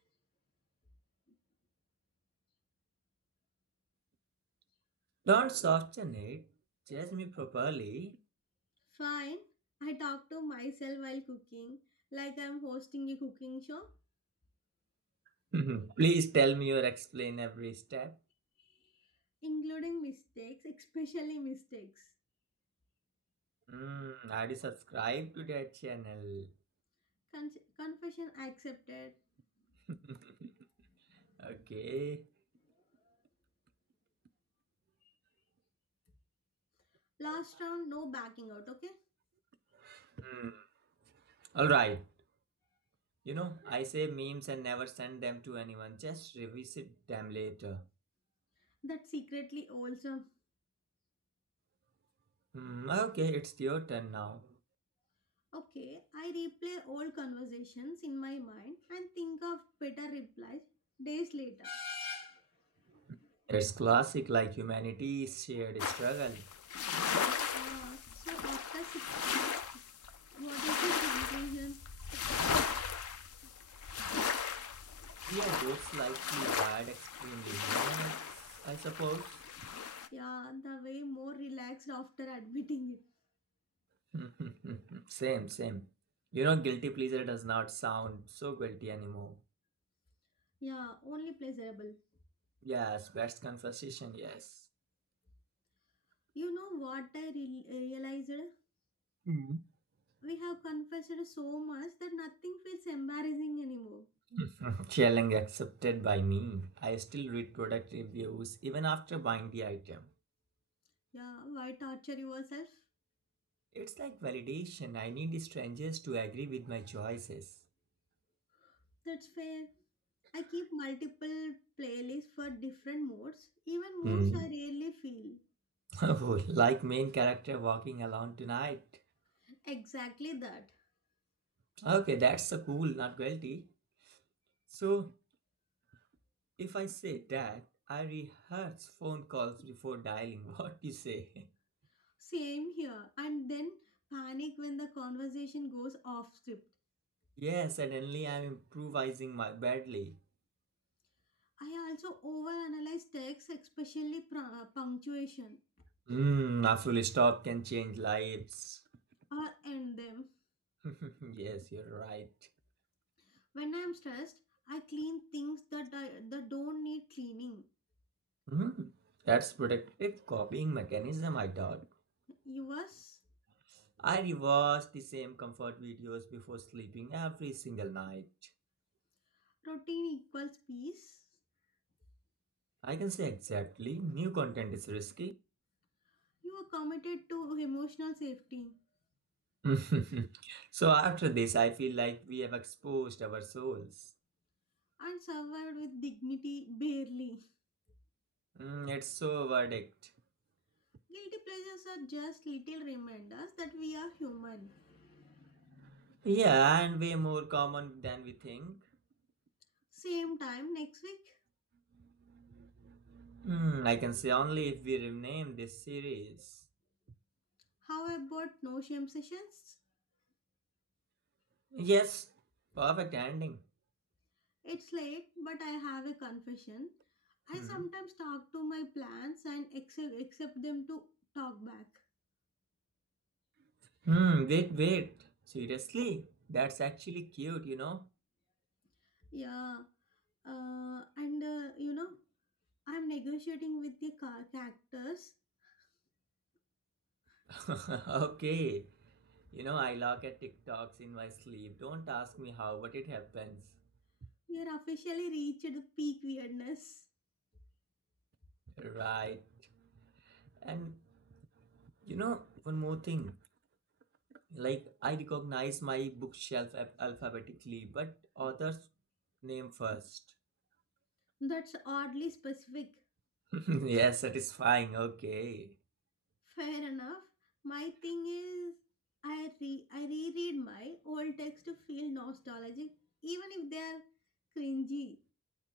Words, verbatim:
Don't soften it. Chase me properly. Fine, I talk to myself while cooking, like I'm hosting a cooking show. Please tell me or explain every step. Including mistakes, especially mistakes. Mm, I do subscribe to that channel. Con- confession accepted. Okay. Last round, no backing out, okay? Hmm. All right. You know, I say memes and never send them to anyone. Just revisit them later. That's secretly awesome. Hmm. Okay, it's your turn now. Okay, I replay old conversations in my mind and think of better replies days later. It's classic, like humanity's shared struggle. Uh, so after six months, what is the conclusion? We are both slightly bad, extremely honest, I suppose. Yeah, the way more relaxed after admitting it. Same, same. You know, guilty pleasure does not sound so guilty anymore. Yeah, only pleasurable. Yes, best conversation, yes. You know what I re- realized? Mm. We have confessed so much that nothing feels embarrassing anymore. Challenge accepted by me. I still read product reviews even after buying the item. Yeah, why torture yourself? It's like validation. I need strangers to agree with my choices. That's fair. I keep multiple playlists for different modes, even moods I Hmm. rarely feel. Oh, like main character walking alone tonight. Exactly that. Okay, that's so cool, not guilty. So, if I say that, I rehearse phone calls before dialing. What you say? Same here. And then panic when the conversation goes off script. Yeah, suddenly I'm improvising my badly. I also overanalyze text, especially pr- punctuation, Hmm, a full stop can change lives. or end them. Yes, you're right. When I'm stressed, I clean things that, I, that don't need cleaning. Hmm, that's protective copying mechanism, I thought. Yours? I rewatch the same comfort videos before sleeping every single night. Routine equals peace. I can say exactly, new content is risky. You are committed to emotional safety. So after this, I feel like we have exposed our souls. And survived with dignity barely. Mm, it's so verdict. Guilty pleasures are just little reminders that we are human. Yeah, and way more common than we think. Same time next week. Hmm, I can say only if we rename this series. How about no shame sessions? Yes, perfect ending. It's late, but I have a confession. I Hmm. sometimes talk to my plants and accept, accept them to talk back. Hmm, wait, wait. Seriously? That's actually cute, you know? Yeah. Uh, and uh, you know, I'm negotiating with the ca- cactus. Okay. You know, I look at TikToks in my sleep. Don't ask me how, but it happens. We are officially reached the peak weirdness. Right. And you know, one more thing. Like, I recognize my bookshelf al- alphabetically, but author's name first. That's oddly specific. Yes, satisfying. Okay. Fair enough. My thing is, I re I reread my old text to feel nostalgic, even if they are cringy.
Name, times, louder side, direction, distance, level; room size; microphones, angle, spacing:
voice 1, 5.3-6.4 6.9-8.2 15.5-18.2 23.7-26.5 30.1-30.5 31.4-32.3 39.8-40.6 41.5-42.0 43.3-47.8 52.5-54.4 63.5-66.4 75.3-78.2 78.6-79.4 84.1-85.8 86.3-89.3 92.6-94.5 99.3-99.6 104.3-110.1 113.8-117.5 124.0-124.5 125.9-128.8 131.8-133.6 134.7-135.1 136.6-137.6 137.9-141.4 147.4-150.2 156.1-158.8 160.8-162.3 168.5-168.9 169.2-171.8 174.0-178.3 182.8-185.3 189.6-193.9 198.6-199.9 206.2-208.8 212.6-212.7 213.1-216.4 221.7-222.3 222.8-223.6 227.5-227.8 234.0-235.1 235.5-238.0 247.5-248.9 249.5-253.6 258.8-259.4 260.6-261.0 262.0-263.3 264.5-268.8 269.4-270.2 273.5-275.7, right 5 dB, 45° right, 0.4 m, -34 dB
voice 2, 9.0-9.4 9.8-11.8 12.1-13.9 19.4-22.1 27.3-29.1 33.0-33.2 37.2-39.0 48.8-50.3 55.5-60.6 61.0-62.5 67.5-69.5 70.4-71.8 80.1-83.0 90.6-92.0 96.4-98.5 100.2-104.1 111.1-112.8 118.6-118.7 119.0-119.7 120.3-125.4 129.4-130.6 142.2-143.8 144.1-146.6 151.6-155.6 159.3-160.3 163.5-164.3 164.7-167.6 172.5-173.2 179.6-181.2 186.4-188.7 195.0-197.5 201.1-206.3 209.9-211.4 217.8-219.7 224.6-226.9 227.5-231.0 231.3-231.9 239.3-239.9 240.4-242.2 242.9-245.3 245.6-245.7 254.5-257.0 271.4-272.9 276.5-277.3 277.6-278.7 279.2-282.9 283.2-284.0 284.6-285.2, left 1 dB, 40° left, 2.1 m, -42 dB
sound 1, 65.8-80.1, left 6 dB, 80° left, 0.7 m, -36 dB
9.4 x 4.4 x 3.7 m
head